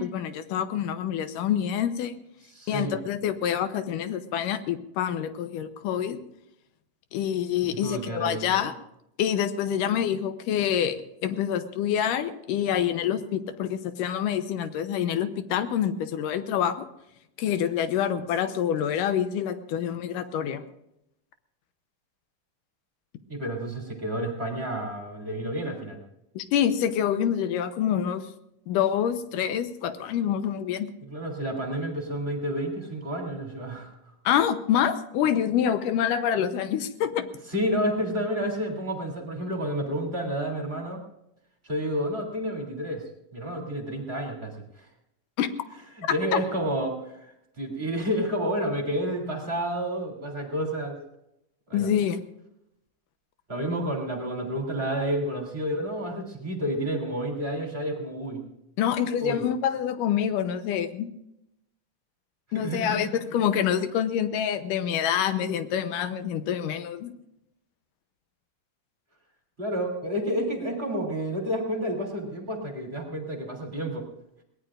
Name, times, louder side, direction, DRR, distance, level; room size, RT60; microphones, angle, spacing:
voice 1, 0.0-2.2 2.7-6.2 7.1-8.7 9.2-16.9 17.4-20.6 26.4-28.2 28.7-30.9 34.3-37.3 45.4-45.5 46.0-46.4 51.7-52.2 58.8-61.1 62.5-67.2, left 9 dB, 80° left, 10 dB, 2.4 m, -26 dB
voice 2, 2.5-3.0 7.8-8.6 23.3-26.0 31.1-33.9 37.5-41.0 41.6-44.9 45.9-51.0 51.7-51.9 53.5-58.4 59.2-59.4 62.5-63.1 69.6-74.1, equal, 20° right, 1 dB, 3.0 m, -30 dB
22.0 x 18.5 x 2.5 m, 0.82 s
omnidirectional pair, 3.9 m